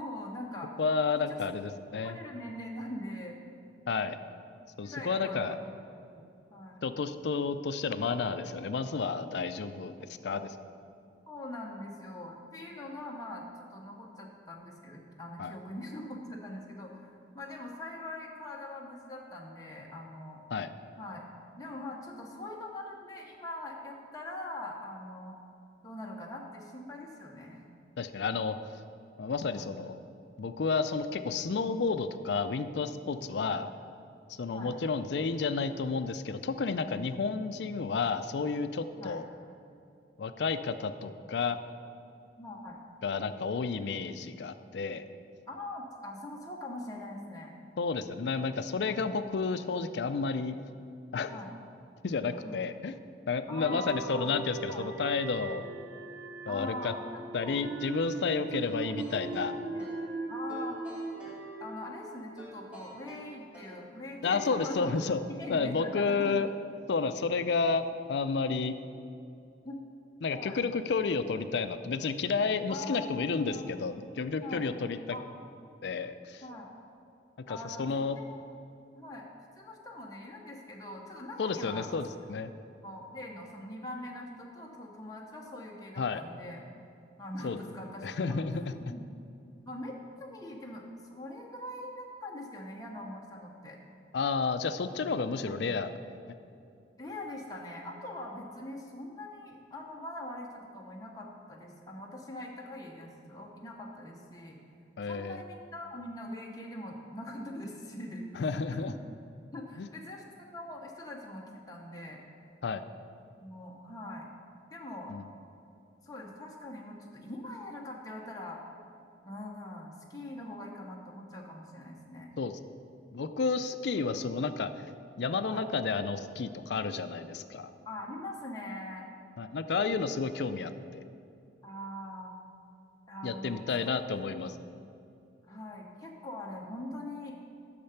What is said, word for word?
もうなんか、そこはなんかあれですね。来れる年齢なんで、はい。そう、そこはなんか、は人と人としてのマナーですよね。まずは大丈夫ですかですよね。そうなんですよ。っていうのが、まあ、ちょっと残っちゃったんですけど、あの、記はい。憶に残っちゃったんですけど、まあでも幸い体は無事だったんで、あの、はい。はい。でもまあちょっとそういうのがあるんで、今やったら、あの、どうなるかなって心配ですよね。確かに、あの、まさにその、僕はその結構スノーボードとかウィンタースポーツは、そのもちはろん全員じゃないと思うんですけど、特になんか日本人はそういうちょっい。はい。と若い方とかまあ、はい。がなんか多いイメージがあって、ああ、あ、そう、そうかもしれないですね。そうですよね。ななんかそれが僕正直あんまりはい。じゃなくて、ななまさにその、なんていうんですかね、その態度が悪かったあり、自分さえ良ければいいみたいな。あ、ああ、あの、あれですね、ちょっとこう、ウェイっていう、ウェイトあ、リフそうです、そうです、そう。トのイだからメージが僕、そうなんです、それがあんまり、なんか極力距離を取りたいなって、別に嫌い、もう好きな人もいるんですけど、極力距離を取りたくて、はい。なんかさ、あの、普通の、その、はい。普通の人もね、いるんですけど、ちょっとそうですよね、中には、そうですよね。もう例のそのにばんめの人とと友達はそういう系だっはい、たんで、あの、そうです。ぶつかった人が。まあ、めったに、でも、それぐらいだったんですけどね、嫌な思いしたのって。ああ、じゃあそっちの方がむしろレアなんですね。レアでしたね。あとは別にそんなに、あの、まだ悪い人とかもいなかったです。あの、私が行った限りですよ。いなかったですし、そんなにみんえな、みんな上系でもなかったですし、別に普通の人たちも来てたんで、ー、はい。もう、はい。でも、うん。そうです。確かにもうちょっと今やるかって言われたら、うん、スキーの方がいいかなって思っちゃうかもしれないですね。そうです。僕、スキーはそのなんか、山のはい。中であのスキーとかあるじゃないですか。あ、ありますね。はい、なんかああいうのすごい興味あって、ああ、あやってみの、たいなって思います。はい。結構あれ、本当に、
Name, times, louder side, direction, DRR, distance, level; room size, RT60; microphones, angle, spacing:
voice 1, 0.0-0.8 2.0-3.4 4.8-5.6 6.1-6.2 6.5-6.8 9.9-10.4 11.3-20.4 21.0-21.3 21.6-25.4 25.8-27.6 29.4-29.7 33.4-33.6 34.5-34.8 39.0-39.2 42.4-42.8 45.5-47.5 48.9-49.0 51.3-51.5 52.3-52.6 53.5-54.4 54.7-54.9 56.5-57.6 59.7-59.9 60.3-60.8 61.2-61.3 61.6-64.9 65.3-66.4 69.6-69.8 70.3-70.6 72.7-73.9 74.4-74.7 75.1-75.3 76.4-76.7 77.5-78.4 79.0-79.3 79.6-82.0 82.8-86.6 87.2-88.4 88.9-89.1 89.6-93.8 95.4-95.7 97.0-104.6 105.1-108.5 109.5-112.2 113.4-114.3 114.7-115.2 116.0-118.6 119.2-122.3 125.4-125.7 127.8-129.1 131.6-132.3 133.1-134.2 135.4-137.4, left 1 dB, 20° left, -2 dB, 0.9 m, -42 dB
voice 2, 0.8-2.2 3.9-4.2 4.8-5.6 6.8-9.9 10.2-10.5 15.4-15.6 20.5-20.7 28.0-28.6 29.2-30.0 30.4-33.7 34.4-39.2 40.2-41.6 43.0-45.0 47.8-50.6 51.1-51.3 52.0-52.9 53.3-55.7 56.5-56.9 57.3-59.6 64.2-65.2 65.5-66.5 66.9-68.8 70.2-75.0 75.8-76.4 77.5-78.2 81.4-82.5 86.0-86.2 87.4-87.6 88.0-88.6 94.1-95.9 105.0-105.4 108.4-108.9 109.8-109.9 112.6-112.8 115.1-115.2 122.4-122.5 123.1-124.7 125.2-127.7 129.4-131.0 133.2-134.5, left 4 dB, 65° left, 11 dB, 0.4 m, -31 dB
sound 1, 53.6-62.8, right 3 dB, 75° right, 0.6 m, -40 dB
sound 2, 58.6-60.1 60.5-61.5 62.4-63.8 64.2-65.3, right 1 dB, 10° right, 1.6 m, -48 dB
8.6 x 6.6 x 5.7 m, 2.6 s
head